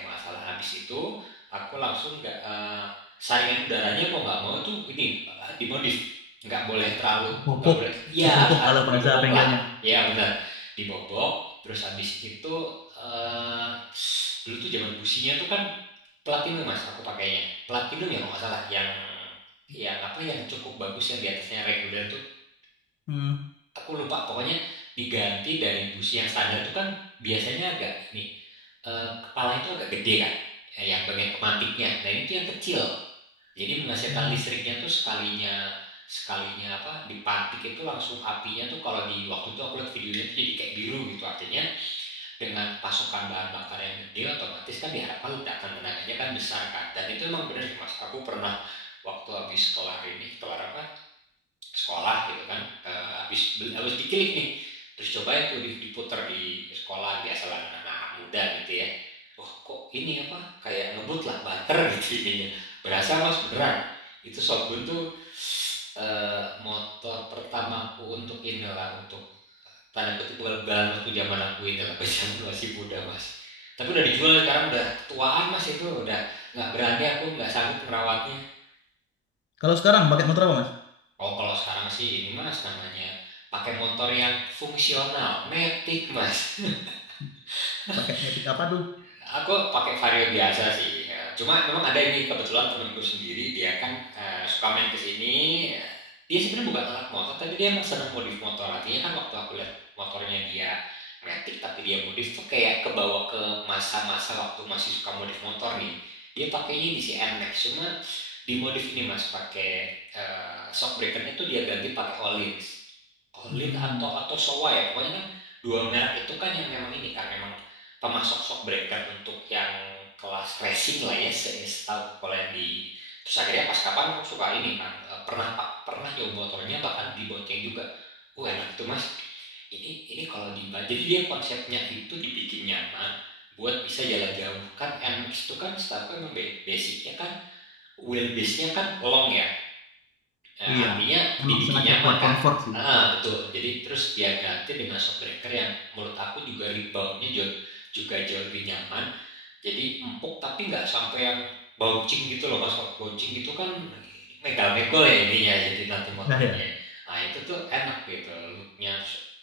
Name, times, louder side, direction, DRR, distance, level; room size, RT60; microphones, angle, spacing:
voice 1, 0.0-2.9 3.2-6.0 6.4-8.7 9.0-9.5 9.8-11.3 11.6-15.7 16.2-19.3 19.7-22.2 23.9-26.9 27.2-29.1 29.3-30.3 30.7-32.9 33.6-50.8 51.7-67.2 67.5-69.2 69.6-70.1 70.4-78.4 81.2-87.2 87.5-88.5 89.2-99.7 100.0-101.4 101.8-112.8 113.3-116.1 116.4-125.5 125.9-137.7 138.0-139.5 140.6-142.3 142.7-150.1 150.4-151.5 151.8-156.7 157.0-159.2, right 1 dB, 35° right, -3 dB, 1.5 m, -29 dB
voice 2, 7.5-7.8 8.4-9.6 23.1-23.5 34.1-34.4 79.6-80.7 87.2-87.3 88.0-88.9 113.5-114.1 140.7-141.0 141.4-142.8 156.2-156.6, left 8 dB, 60° left, 7 dB, 0.5 m, -23 dB
5.0 x 3.3 x 2.2 m, 0.71 s
cardioid pair, 90°, 20 cm